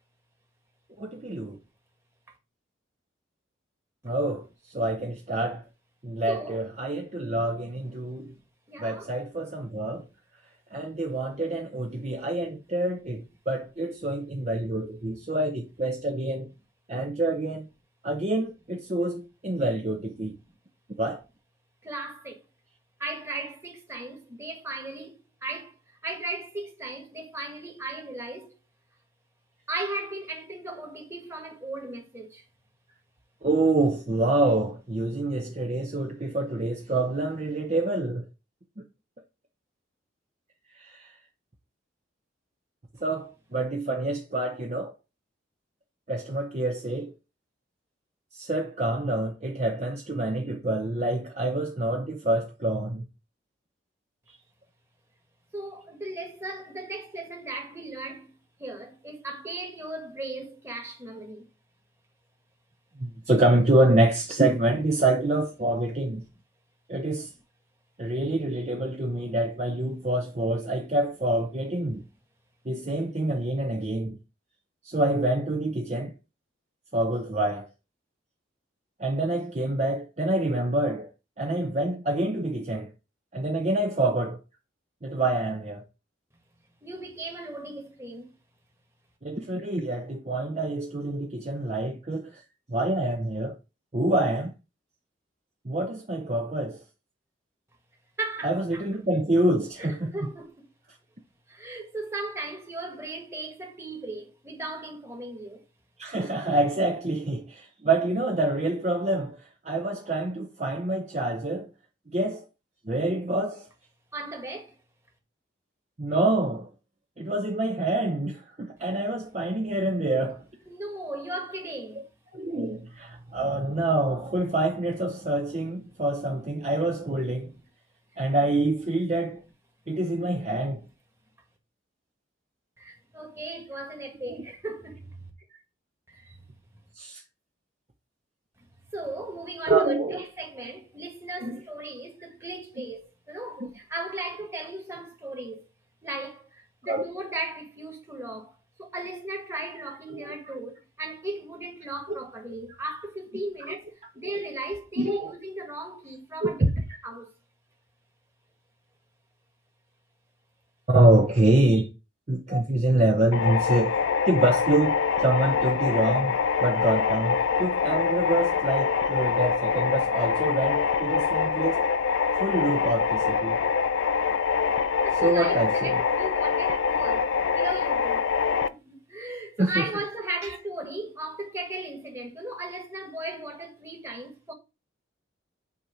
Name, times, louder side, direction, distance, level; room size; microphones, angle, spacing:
voice 1, 1.0-1.5 4.0-4.5 4.7-5.6 6.0-8.3 8.8-10.0 10.7-16.5 16.9-17.7 18.0-20.4 21.0-21.2 33.4-38.2 40.8-41.1 43.0-44.9 46.1-47.1 48.3-53.0 63.0-66.2 66.9-67.3 68.0-72.0 72.7-74.2 74.8-76.1 76.9-77.7 79.0-81.1 81.4-82.9 83.3-84.4 85.0-85.8 89.2-92.4 92.7-93.5 93.9-94.5 95.6-96.8 98.4-100.3 106.0-109.4 109.6-111.7 112.1-112.4 112.9-113.7 116.0-116.7 117.2-120.4 122.3-127.5 128.2-129.4 129.9-130.8 137.0-137.2 139.7-140.3 141.4-141.6 142.8-142.9 143.6-143.7 146.9-147.1 150.1-150.3 155.0-155.3 156.4-156.5 160.9-161.9 162.3-164.0 164.3-171.8 172.4-173.6 175.2-176.0 179.6-179.9, right 2 dB, 35° right, 0.8 m, -26 dB
voice 2, 6.3-6.6 8.7-9.1 21.8-22.4 23.0-25.7 26.0-28.6 29.7-32.4 55.5-61.5 86.8-88.3 98.2-98.8 99.8-100.7 101.5-105.6 114.1-114.8 120.7-122.1 132.8-135.3 136.1-136.4 138.6-143.0 143.3-145.6 146.0-156.7 157.0-157.3 175.0-184.5, right 2 dB, 15° right, 1.5 m, -37 dB
sound 1, 163.3-178.7, left 6 dB, 80° left, 0.4 m, -24 dB
8.3 x 3.0 x 4.9 m
head